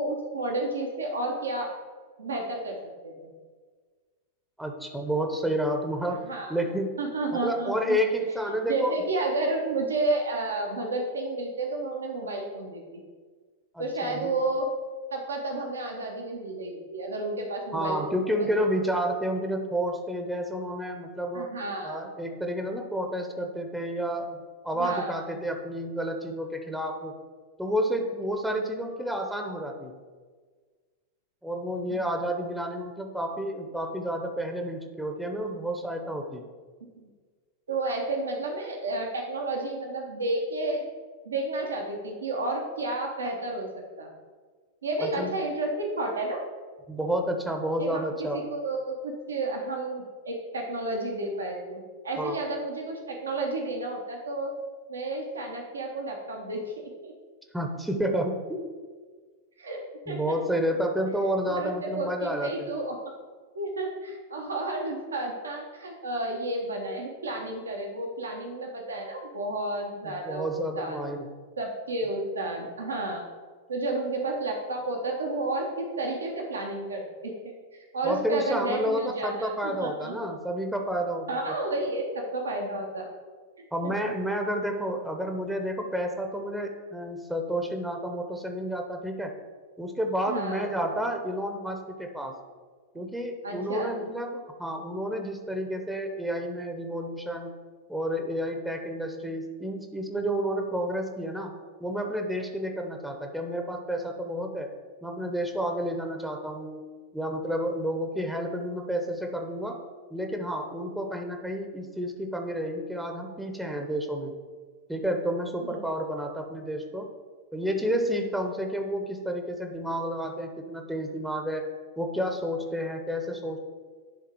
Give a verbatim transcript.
उस मॉडर्न चीज से और क्या बेहतर कर सकते थे। अच्छा, बहुत सही रहा तुम्हारा। हाँ। लेकिन मतलब और एक इंसान है देखो। जैसे कि अगर मुझे अ, भगत सिंह मिलते तो मैं उन्हें मोबाइल फोन देती, तो अच्छा शायद वो तब का तब हमें आजादी भी मिल गई होती अगर उनके पास मोबाइल हाँ, फोन क्योंकि होते उनके जो तो। विचार थे, उनके जो थॉट्स थे, जैसे उन्होंने मतलब हाँ अ, एक तरीके से ना प्रोटेस्ट करते थे या आवाज हाँ उठाते थे अपनी गलत चीजों के खिलाफ, तो वो से वो सारी चीजें उनके लिए आसान हो जाती। और वो ये आजादी दिलाने में मतलब काफी काफी ज्यादा पहले मिल चुकी होती है हमें, और बहुत सहायता होती। तो ऐसे मतलब मैं टेक्नोलॉजी मतलब देख के देखना चाहती थी कि और क्या बेहतर हो सकता। ये भी एक अच्छा, अच्छा इंटरेस्टिंग थॉट है ना, बहुत अच्छा, बहुत कि ज्यादा हम अच्छा। किसी को कुछ हम एक टेक्नोलॉजी दे पाए तो। ऐसे ही हाँ। अगर मुझे कुछ टेक्नोलॉजी देना होता तो मैं चाणक्य को लैपटॉप देती। अच्छा, बहुत सही रहता फिर तो, और मैं ज्यादा उससे मतलब मजे बोलती आ भाई जाते। तू और ज्यादा अ, ये बनाए प्लानिंग करे, वो प्लानिंग में पता है ना बहुत ज्यादा बहुत ज्यादा उस्ताद, माहिर। सबके उस्ताद। हाँ, तो जब उनके पास लैपटॉप होता है तो वो और किस तरीके से प्लानिंग करते हैं। और और उस फिर पर उससे अगर हम नेट लोगों मिल का सबका जाना। फायदा होता है ना, सभी का फायदा होता हाँ फिर। वही है, सबका फायदा होता। अब मैं मैं अगर देखो, अगर मुझे देखो पैसा तो मुझे अ, सतोशी नाकामोटो से मिल जाता, ठीक है। उसके बाद मैं हाँ। जाता इलॉन मस्क के पास, क्योंकि अच्छा। उन्होंने मतलब हाँ, उन्होंने जिस तरीके से एआई में रिवॉल्यूशन और एआई टेक इंडस्ट्रीज इन इसमें जो उन्होंने प्रोग्रेस की है ना, वो मैं अपने देश के लिए करना चाहता कि अब मेरे पास पैसा तो बहुत है, मैं अपने देश को आगे ले जाना चाहता हूँ। या मतलब लोगों की हेल्प भी मैं पैसे से कर दूंगा, लेकिन हाँ, उनको कहीं ना कहीं इस चीज की कमी रहेगी कि आज हम पीछे हैं देशों में, ठीक है। तो मैं सुपर हम्म। पावर बनाता अपने देश को, तो ये चीजें सीखता उनसे कि वो किस तरीके से दिमाग लगाते हैं, कितना तेज दिमाग है, वो क्या सोचते हैं, कैसे सोच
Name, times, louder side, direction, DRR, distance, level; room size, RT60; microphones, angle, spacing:
voice 1, 0.0-1.7 2.2-2.8 3.0-3.3 6.2-6.6 7.0-8.0 8.7-13.0 13.8-14.7 15.1-18.2 21.3-22.1 24.7-25.2 37.0-37.1 37.7-40.8 41.2-44.1 44.8-46.4 47.8-48.0 48.3-54.6 54.9-57.1 59.6-59.8 60.1-60.4 61.5-63.0 63.5-70.5 70.7-71.0 71.6-73.2 73.7-80.1 81.3-83.1 83.8-84.1 90.3-90.7 92.9-93.0 93.4-93.9 115.6-115.8, right 2 dB, 75° right, 1 dB, 1.1 m, -31 dB
voice 2, 4.6-6.2 6.5-6.9 7.3-8.9 13.7-14.3 17.7-21.5 21.8-24.4 24.6-27.1 27.6-29.9 31.4-36.5 45.0-45.3 46.9-48.5 52.2-52.4 57.5-58.6 60.1-62.7 70.0-71.3 78.0-81.4 83.7-89.3 89.8-92.3 92.9-97.5 97.9-101.5 101.8-104.7 105.0-106.8 107.1-109.8 110.1-114.4 114.9-117.1 117.5-121.7 122.0-123.6, equal, 5° right, 3 dB, 0.8 m, -30 dB
10.5 x 3.6 x 4.6 m, 1.5 s
figure-of-eight pair, 95°, 0 cm